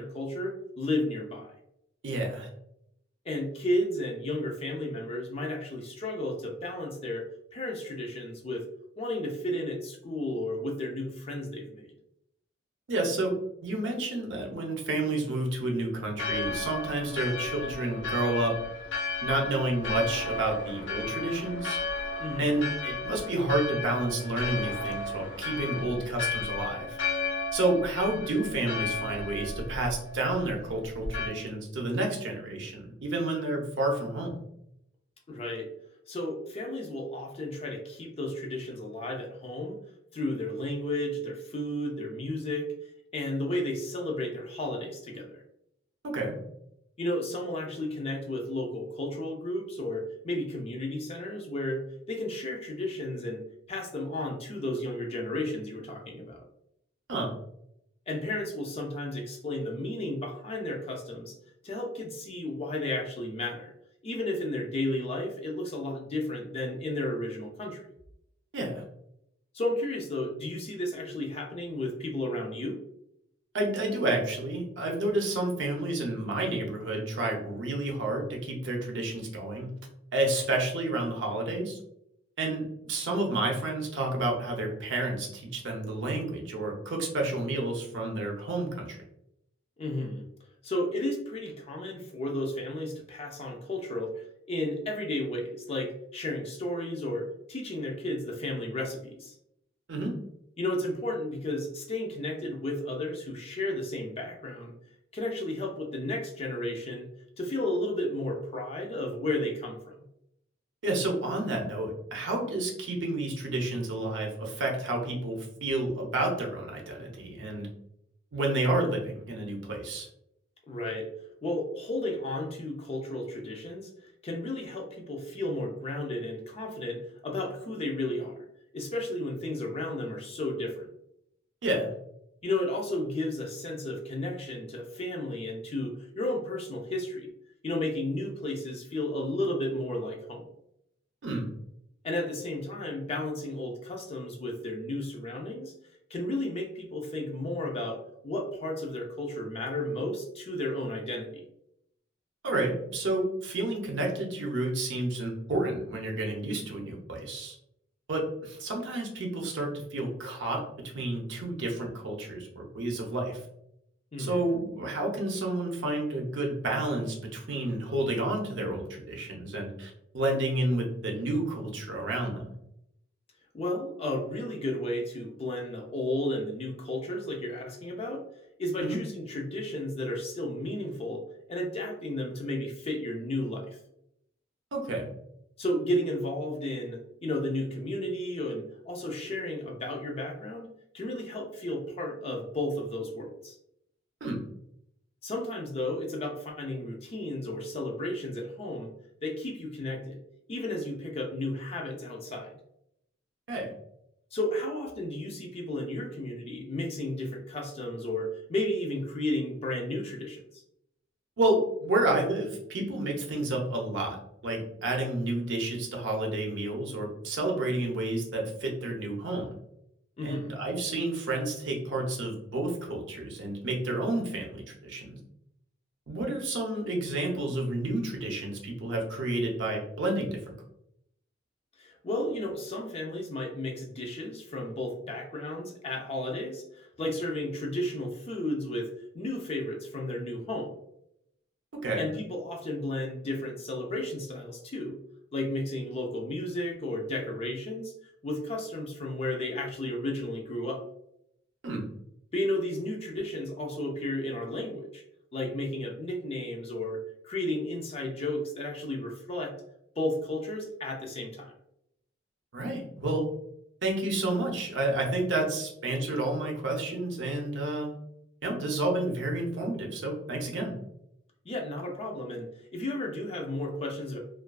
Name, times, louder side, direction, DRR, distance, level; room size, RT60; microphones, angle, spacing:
voice 1, 0.0-1.5 3.3-7.2 7.5-8.6 9.0-11.9 22.2-22.5 35.3-35.7 36.1-39.8 40.1-42.7 43.1-45.4 47.0-53.4 53.7-56.4 58.1-61.4 61.6-63.7 64.0-67.9 69.5-72.8 89.8-90.2 90.6-99.4 100.6-104.7 105.1-107.1 107.4-109.9 120.7-121.1 121.4-123.9 124.2-128.4 128.7-130.9 132.4-137.3 137.6-140.5 142.0-145.7 146.1-151.4 164.1-164.4 173.5-178.2 178.6-181.2 181.5-183.8 185.6-190.7 190.9-193.6 195.2-198.9 199.2-200.2 200.5-202.6 204.3-210.6 220.2-220.5 231.8-238.9 239.1-240.8 242.0-245.0 245.3-250.8 252.3-255.0 255.3-257.0 257.2-259.5 260.0-261.5 271.5-274.2, left 1 dB, 35° left, 2 dB, 0.4 m, -33 dB
voice 2, 2.0-2.5 12.9-13.3 13.6-18.6 19.2-21.8 22.4-27.0 27.5-34.4 46.0-46.4 57.1-57.3 68.5-68.8 73.5-79.8 80.1-81.8 82.4-89.0 99.9-100.2 110.8-117.7 118.3-120.1 131.6-132.0 141.2-141.5 152.4-157.6 158.1-163.4 164.2-172.6 178.8-179.0 184.7-185.1 194.2-194.4 203.5-203.7 211.4-219.5 220.2-225.2 226.1-230.6 241.7-242.1 251.6-251.9 262.5-263.3 263.8-267.9 268.4-270.8, right 2 dB, 75° right, 1 dB, 0.6 m, -30 dB
Church bell, 16.2-31.3, left 3 dB, 80° left, 0.7 m, -34 dB
2.4 x 2.3 x 2.2 m, 0.76 s
head